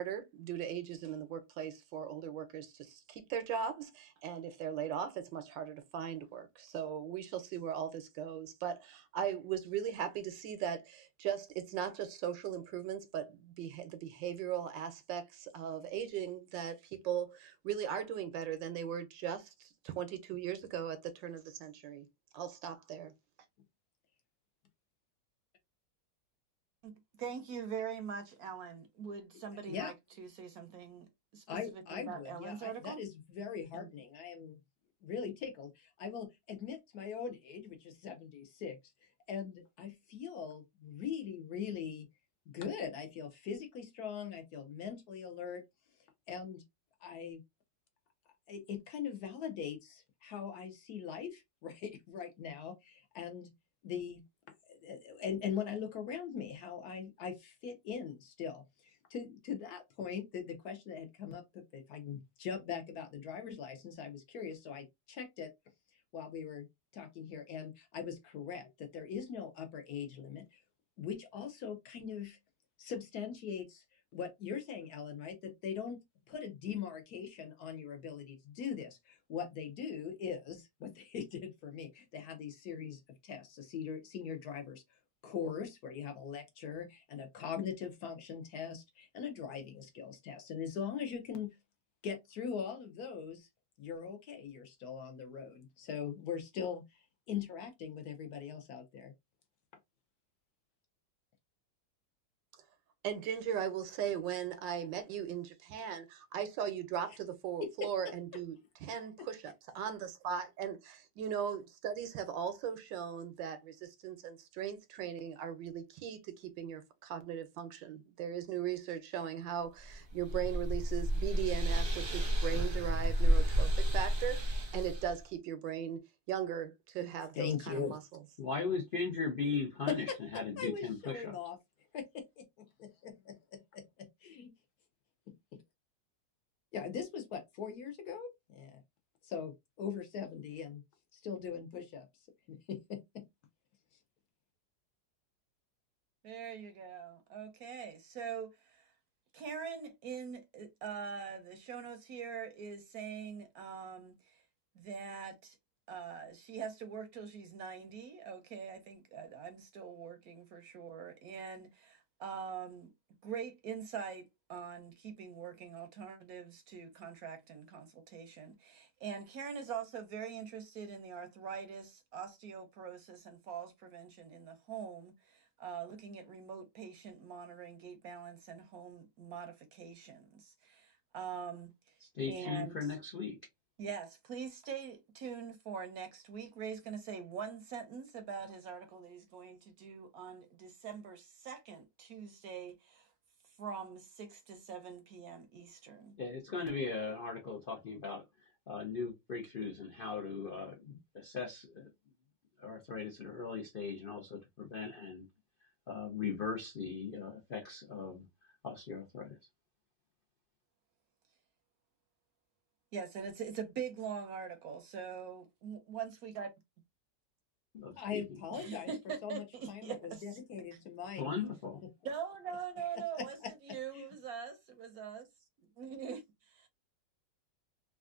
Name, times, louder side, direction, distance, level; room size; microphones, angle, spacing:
voice 1, 0.0-22.0 22.3-23.1 103.0-128.0, right 9 dB, 90° right, 1.4 m, -38 dB
voice 2, 26.8-31.4 31.7-33.0 33.7-33.9 146.2-148.9 149.3-154.4 154.8-155.6 155.9-162.9 163.2-181.7 182.3-182.8 183.8-193.1 193.6-196.2 212.9-216.5 218.5-220.4 222.0-225.3 225.8-226.7, right 7 dB, 70° right, 0.9 m, -44 dB
voice 3, 29.5-29.9 31.5-34.6 35.0-38.8 39.3-42.1 42.5-45.6 46.3-46.6 47.0-47.4 48.5-53.5 53.8-54.2 54.7-65.5 66.1-66.7 66.9-70.6 71.0-72.4 72.8-73.8 74.1-84.8 85.2-91.6 92.0-93.5 93.8-99.1 107.6-108.1 109.2-109.3 127.0-127.1 127.3-128.0 129.9-130.2 130.6-131.6 131.9-134.5 135.3-135.6 136.7-138.8 139.2-140.8 141.1-142.1 142.5-143.2 218.0-218.9 219.2-221.4 222.9-223.5 223.9-224.0, left 7 dB, 70° left, 1.0 m, -41 dB
sound 1, 119.8-125.2, equal, 45° right, 0.7 m, -30 dB
voice 4, 128.4-130.0 130.3-131.2 182.0-183.4 196.2-198.2 198.7-201.9 202.6-205.3 205.9-208.2 208.6-209.4 217.7-218.4 221.2-221.8, left 5 dB, 90° left, 0.4 m, -38 dB
3.3 x 2.4 x 2.4 m
omnidirectional pair, 1.9 m